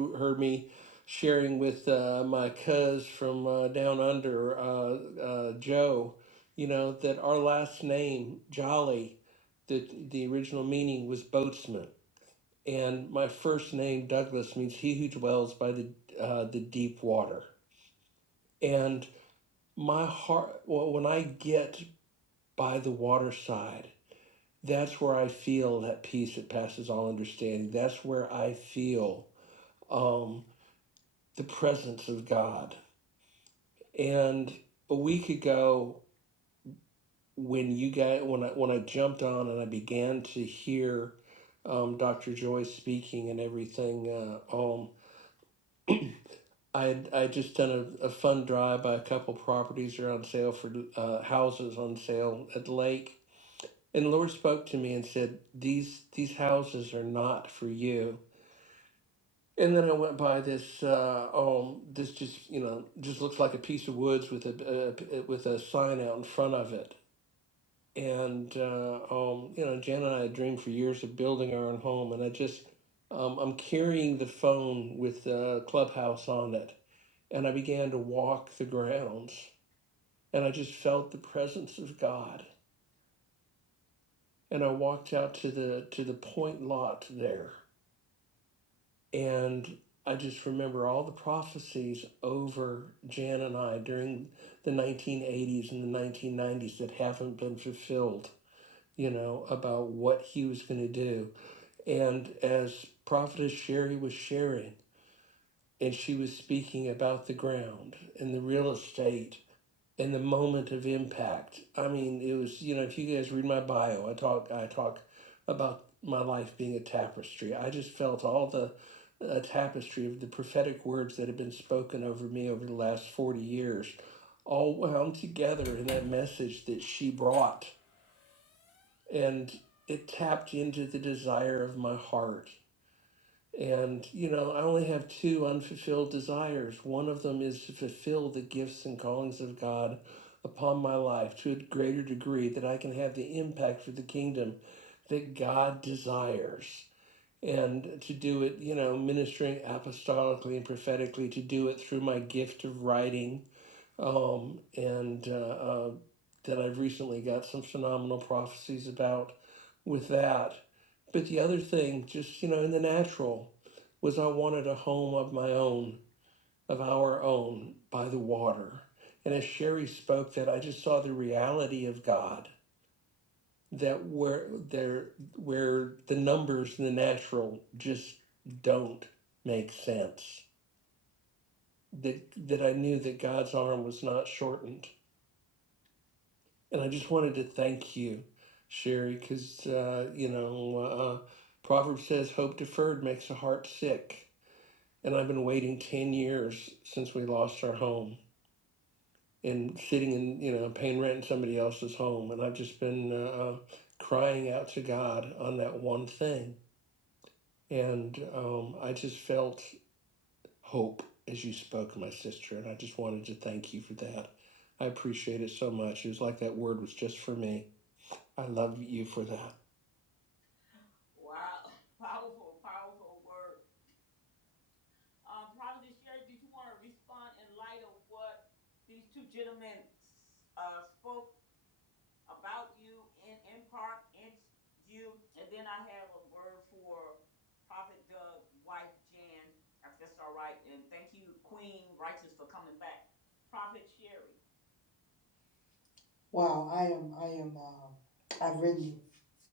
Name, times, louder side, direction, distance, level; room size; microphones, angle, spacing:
voice 1, 0.0-9.1 9.7-11.9 12.7-17.9 18.6-19.3 19.8-21.9 22.6-24.3 24.6-30.7 31.3-32.9 33.9-34.6 34.9-36.0 36.6-36.8 37.4-45.3 45.9-46.4 46.7-53.7 53.9-58.9 59.6-66.9 68.0-72.6 73.1-76.7 77.3-79.5 80.3-82.5 84.5-87.6 89.1-89.8 90.1-104.7 105.0-105.2 105.8-109.4 110.0-115.8 116.0-127.7 129.1-129.6 129.9-132.6 133.5-156.0 156.4-160.6 161.1-166.0 166.7-172.5 173.7-178.1 178.5-179.1 179.4-180.4 181.9-184.9 186.7-194.7 195.0-198.2 199.4-206.5 207.7-209.8 210.6-211.0 211.3-217.6 218.0-219.5, right 5 dB, 20° right, 0.4 m, -33 dB
sound 1, 125.5-131.8, left 4 dB, 75° left, 1.3 m, -49 dB
voice 2, 221.2-223.6 225.2-228.4 228.9-229.8 230.6-231.2 232.3-234.3 234.8-237.1 237.7-239.5 239.8-243.0 243.5-244.3, left 2 dB, 50° left, 2.7 m, -48 dB
voice 3, 246.3-247.9 248.3-249.0, left 1 dB, 15° left, 2.8 m, -34 dB
5.7 x 5.1 x 4.1 m
cardioid pair, 85°, 48 cm